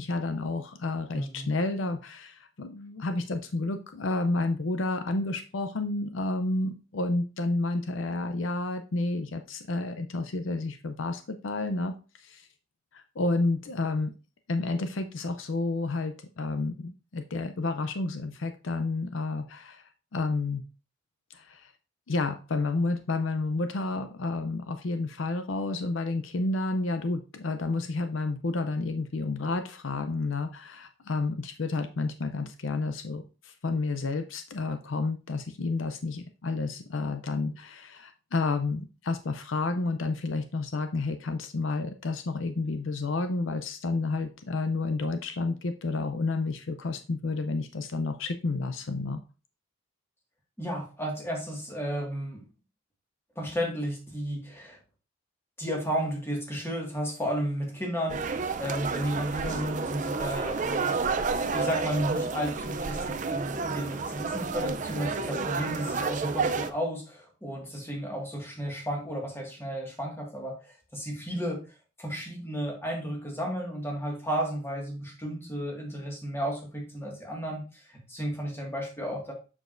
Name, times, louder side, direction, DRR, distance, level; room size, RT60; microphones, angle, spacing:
voice 1, 0.0-11.9 12.2-12.5 12.9-14.1 14.5-19.8 20.1-20.6 21.3-21.7 22.1-49.2, left 3 dB, 70° left, 8 dB, 0.6 m, -30 dB
voice 2, 1.1-1.5 50.6-52.4 53.3-54.8 55.6-79.3, equal, 10° left, -1 dB, 1.8 m, -33 dB
sound 1, 58.1-66.7, right 4 dB, 40° right, 0.4 m, -30 dB
7.1 x 6.2 x 2.6 m, 0.33 s
head